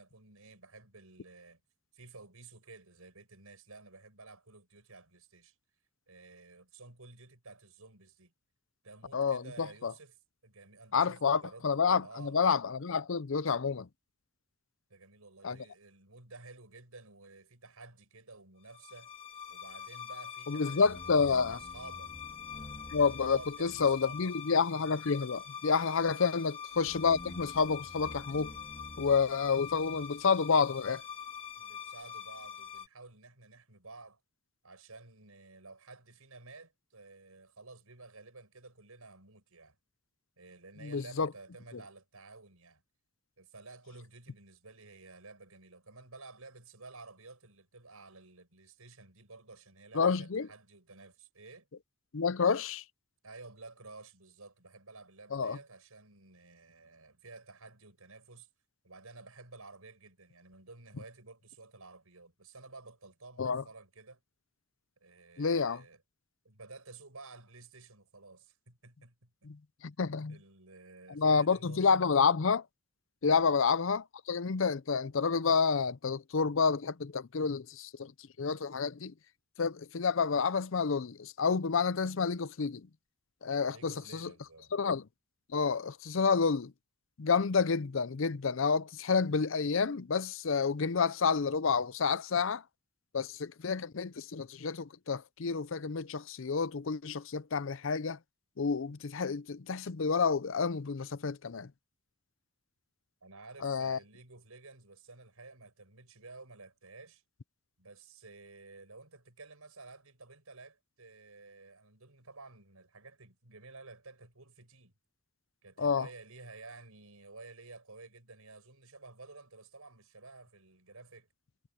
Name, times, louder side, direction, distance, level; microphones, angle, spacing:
voice 1, 0.0-1.6 1.9-5.6 6.1-8.3 8.8-11.7 11.9-12.4 14.9-19.1 19.5-22.1 23.1-24.3 26.0-26.2 31.6-34.2 34.6-39.8 40.4-42.8 43.4-51.7 53.2-58.5 58.8-64.2 65.0-66.0 66.4-69.5 70.3-72.0 73.3-73.6 83.7-84.7 103.2-107.2 107.8-114.9 115.6-121.3, right 3 dB, 80° right, 5.7 m, -52 dB
voice 2, 9.1-9.9 10.9-13.9 15.4-15.6 20.5-21.6 22.9-28.5 29.0-31.0 40.8-41.3 49.9-50.5 52.1-52.8 55.3-55.6 63.4-63.6 65.4-65.8 69.4-70.4 71.1-72.6 73.2-78.1 78.4-79.1 79.6-82.9 83.4-84.3 84.7-85.0 85.5-86.7 87.2-92.6 93.1-98.2 98.6-101.7 103.6-104.0 115.8-116.1, left 5 dB, 60° left, 0.6 m, -29 dB
sound 1, 18.7-32.9, left 6 dB, 25° left, 2.6 m, -44 dB
head